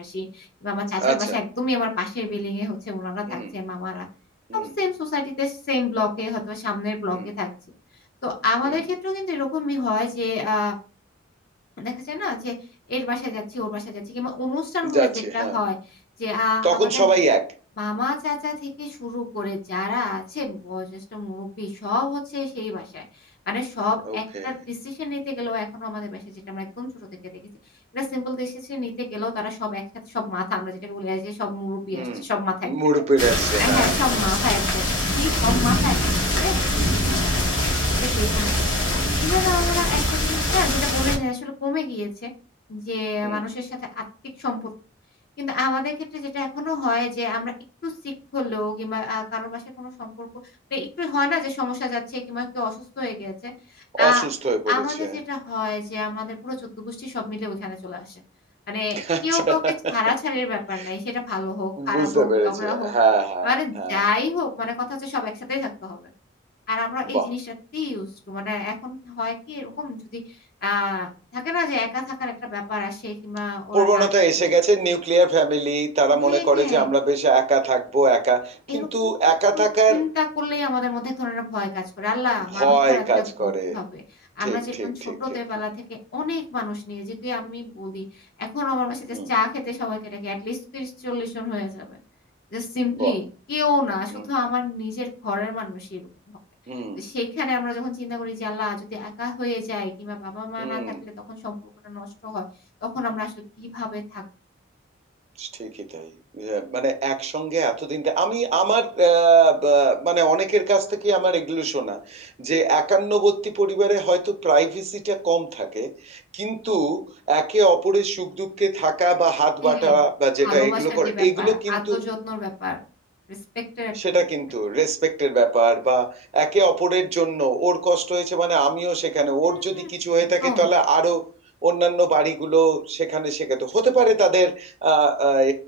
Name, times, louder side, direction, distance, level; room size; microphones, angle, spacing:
voice 1, 0.0-4.1 4.5-7.5 8.2-10.7 11.8-12.6 12.9-15.8 16.2-17.1 17.8-27.1 27.9-32.7 33.6-36.0 36.3-37.6 37.9-38.5 39.2-42.3 42.7-44.0 44.4-44.7 45.4-47.5 47.8-50.3 50.7-54.3 54.7-58.1 58.7-59.6 59.9-62.9 63.4-66.0 66.7-74.1 74.4-74.5 76.2-76.9 78.7-79.1 79.5-84.0 84.4-92.0 92.5-96.1 97.0-101.6 101.8-102.4 102.8-104.2 119.6-120.0 120.4-122.8 123.6-123.9 129.5-129.9 130.4-130.6, left 3 dB, 50° left, 0.5 m, -28 dB
voice 2, 1.0-1.4 3.3-3.5 4.5-4.7 7.1-7.3 8.6-8.8 14.9-15.6 16.6-17.4 24.1-24.5 31.9-32.2 32.6-34.3 35.3-35.4 43.2-43.4 54.0-54.7 55.0-55.1 59.0-59.4 61.8-64.0 67.1-67.2 73.7-80.1 82.6-83.8 84.4-84.9 89.1-89.3 93.0-93.1 96.7-97.0 100.6-101.0 105.4-122.0 123.9-131.2 131.6-135.5, right 3 dB, 35° right, 0.4 m, -21 dB
Rain Storm, 33.2-41.2, left 1 dB, 85° left, 0.9 m, -23 dB
2.8 x 2.3 x 3.8 m
head